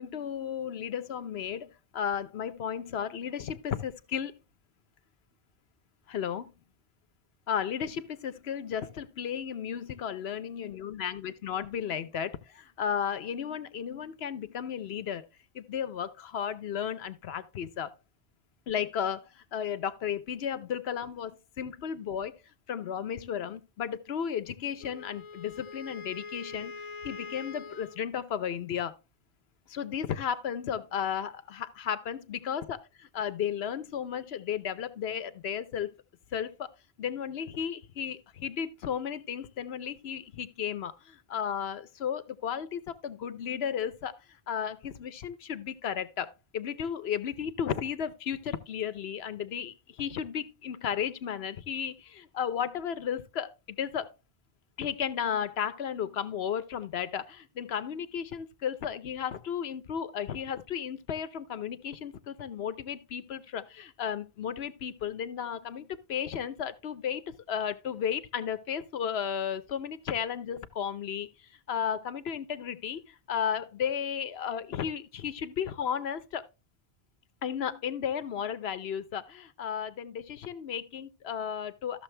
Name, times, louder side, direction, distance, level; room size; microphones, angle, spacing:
voice 1, 0.0-4.3 6.1-6.5 7.5-15.3 15.5-17.9 18.7-22.4 22.7-29.0 29.7-36.0 36.3-36.7 37.0-44.1 44.5-54.1 54.8-71.3 71.7-76.4 77.4-82.0, left 8 dB, 80° left, 1.0 m, -34 dB
Wind instrument woodwind instrument, 24.8-28.0, left 4 dB, 40° left, 0.5 m, -43 dB
13.5 x 6.7 x 3.3 m
omnidirectional pair, 1.0 m